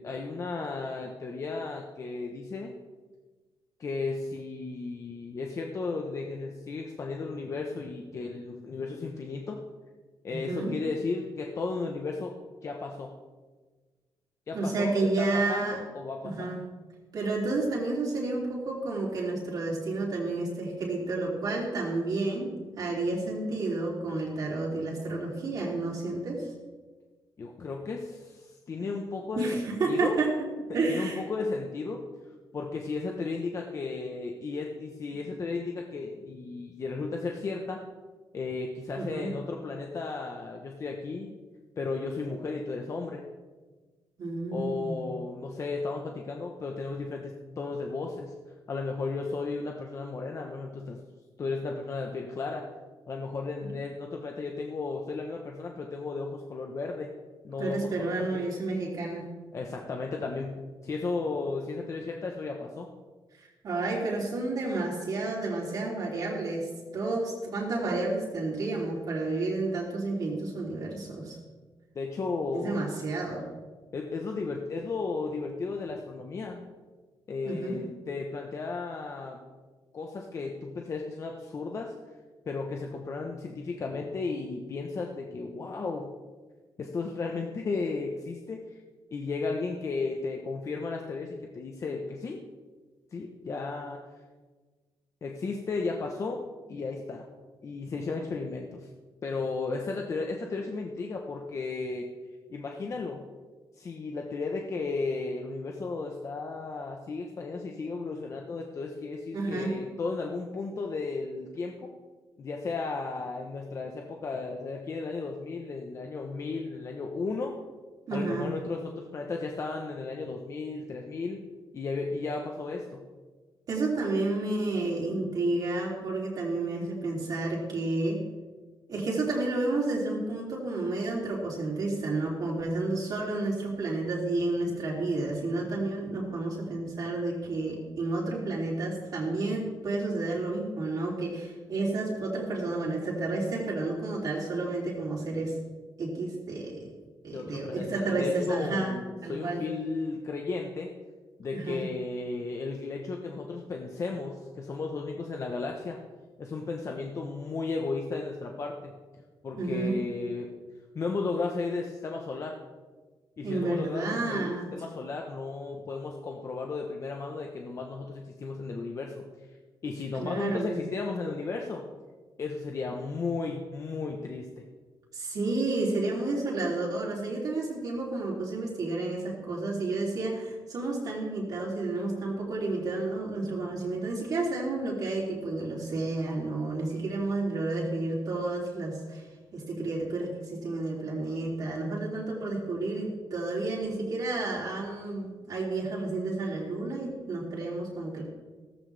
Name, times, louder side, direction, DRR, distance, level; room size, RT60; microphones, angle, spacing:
voice 1, 0.0-2.7 3.8-9.6 10.2-12.3 12.6-13.1 14.5-16.5 27.4-29.6 29.9-30.2 30.9-32.0 32.5-37.8 38.3-41.3 41.8-43.2 44.5-48.3 48.7-51.0 51.4-52.6 53.1-57.1 57.4-58.4 59.5-60.6 60.8-62.9 71.9-72.8 73.9-76.6 77.3-79.4 79.9-81.9 82.5-86.1 86.8-88.6 89.1-92.4 93.1-94.0 95.2-96.4 96.7-97.2 97.6-98.9 99.2-102.1 102.5-103.2 103.8-111.9 112.4-117.5 118.1-121.4 121.7-123.0 147.3-150.9 151.4-156.0 156.4-158.9 159.4-160.5 160.9-162.6 163.4-169.2 169.8-171.8 172.4-174.6, left 4 dB, 35° left, 1 dB, 1.2 m, -34 dB
voice 2, 10.3-10.7 14.5-15.8 16.2-16.6 17.1-26.5 29.4-30.3 30.7-31.2 39.0-39.3 44.2-45.0 53.6-53.8 57.6-59.3 63.3-71.4 72.5-73.4 77.4-77.8 109.3-109.8 118.1-118.5 123.7-128.2 128.9-145.6 146.0-146.9 147.2-149.6 151.5-151.8 159.6-160.0 163.4-164.7 170.1-170.8 175.1-189.2 189.5-198.2, right 2 dB, 50° right, -4 dB, 3.4 m, -31 dB
17.0 x 15.5 x 3.5 m, 1.3 s
cardioid pair, 145°, 8 cm